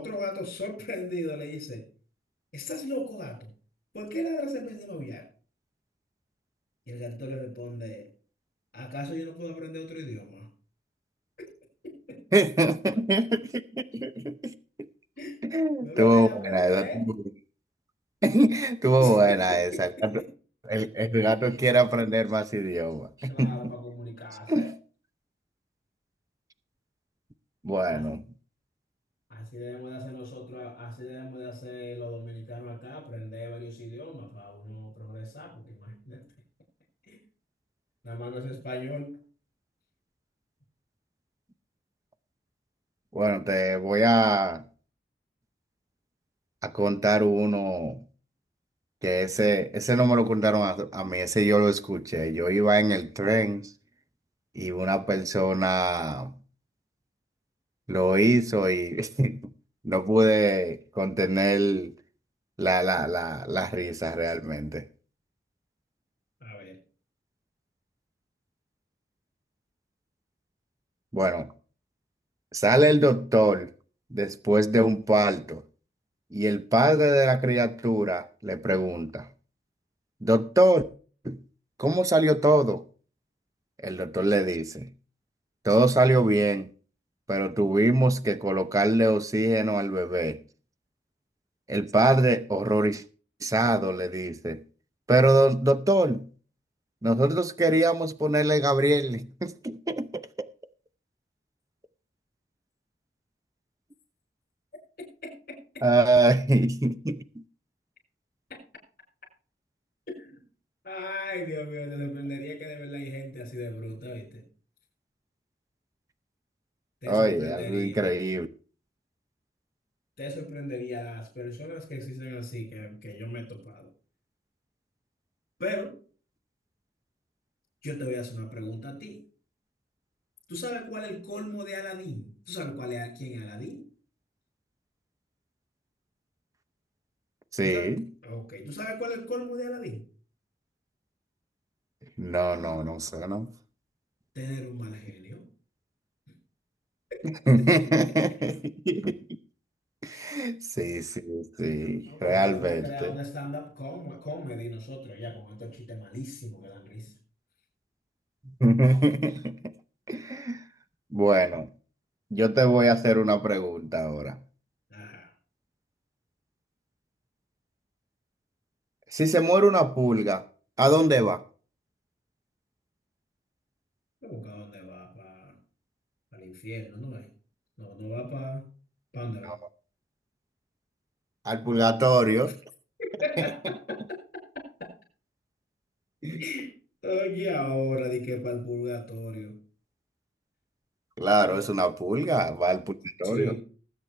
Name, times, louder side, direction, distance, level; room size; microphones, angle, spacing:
voice 1, 0.0-1.8 2.5-3.5 3.9-5.3 6.9-8.1 8.7-10.5 11.4-11.5 11.8-12.4 15.2-15.4 15.8-17.0 19.0-20.3 23.3-24.7 27.9-28.1 29.3-36.2 37.1-37.2 38.0-39.2 66.4-66.8 105.0-105.8 108.5-108.6 110.1-110.4 110.8-114.5 117.0-118.1 120.2-123.9 125.6-126.0 127.8-129.2 130.5-133.8 137.6-140.0 144.3-145.4 147.6-148.2 150.1-150.3 152.0-157.1 164.9-165.3 174.2-175.6 176.3-177.3 177.8-178.7 179.1-179.5 183.0-184.2 184.8-184.9 186.3-186.7 187.0-189.6 191.5-191.7 193.2-193.6, left 1 dB, 55° left, 5.6 m, -36 dB
voice 2, 12.3-14.5 15.4-17.1 18.2-20.2 20.7-23.7 24.5-24.7 27.6-28.2 43.1-44.6 46.6-48.0 49.0-53.7 54.6-56.3 57.9-59.5 59.8-61.9 62.6-64.9 71.1-71.5 72.5-73.7 74.1-75.6 76.3-79.3 80.2-80.8 81.2-81.4 81.8-82.8 83.8-84.9 85.6-86.7 87.3-90.4 91.7-93.0 93.4-94.6 95.1-96.3 97.0-100.5 105.8-107.2 117.1-118.5 137.5-138.1 142.2-143.5 147.2-149.1 150.0-153.2 158.5-159.7 160.1-160.6 161.1-161.7 162.3-164.4 169.1-170.4 170.8-171.4 181.4-182.6 186.2-186.4 191.2-193.6, right 1 dB, 20° right, 0.6 m, -24 dB
19.5 x 9.1 x 3.3 m
head